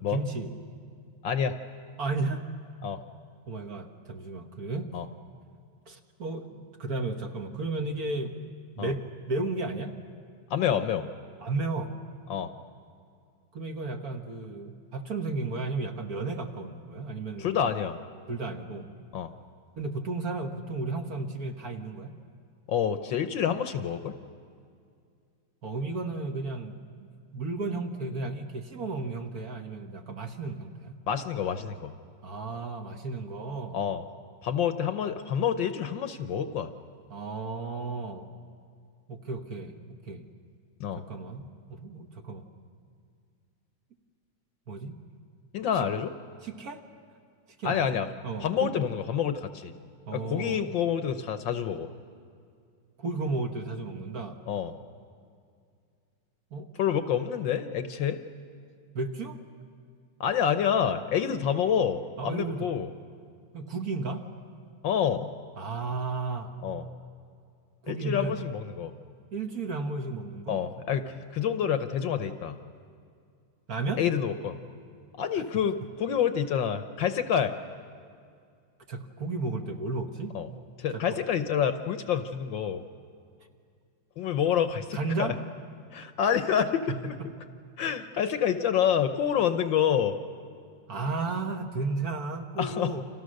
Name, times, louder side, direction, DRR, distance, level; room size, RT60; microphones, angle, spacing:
voice 1, 0.1-0.5 2.0-2.4 3.5-5.0 5.9-10.0 11.4-11.9 13.5-17.7 18.3-18.9 19.8-22.1 25.6-26.8 27.3-31.0 32.2-33.8 37.1-38.3 39.1-39.8 40.1-40.2 41.0-42.4 44.7-45.0 45.7-45.9 46.4-46.8 47.6-48.0 48.2-48.7 50.1-50.7 53.0-54.4 56.5-56.7 58.9-59.4 62.2-62.7 63.5-64.3 65.6-66.5 67.8-68.4 69.3-70.6 73.7-74.0 75.3-75.6 78.9-80.4 80.9-81.2 84.9-85.4 86.9-87.0 90.9-93.0, right 3 dB, 45° right, 4 dB, 1.7 m, -33 dB
voice 2, 1.2-1.5 2.8-3.0 4.9-5.1 8.8-8.9 10.5-11.1 12.3-12.5 17.4-18.0 19.1-19.3 22.7-24.1 31.1-31.9 33.7-34.0 34.4-36.7 40.8-41.0 45.5-46.1 47.6-48.1 48.4-49.7 50.1-51.9 54.5-54.7 56.8-58.2 60.2-62.9 64.8-65.3 66.6-66.8 67.9-68.9 70.5-72.6 74.0-74.6 75.2-77.5 80.3-80.5 80.8-82.8 84.2-85.3 85.9-87.1 87.8-90.2 92.6-93.0, left 8 dB, 65° left, 9 dB, 1.5 m, -28 dB
29.5 x 27.0 x 6.5 m, 2.3 s
omnidirectional pair, 2.4 m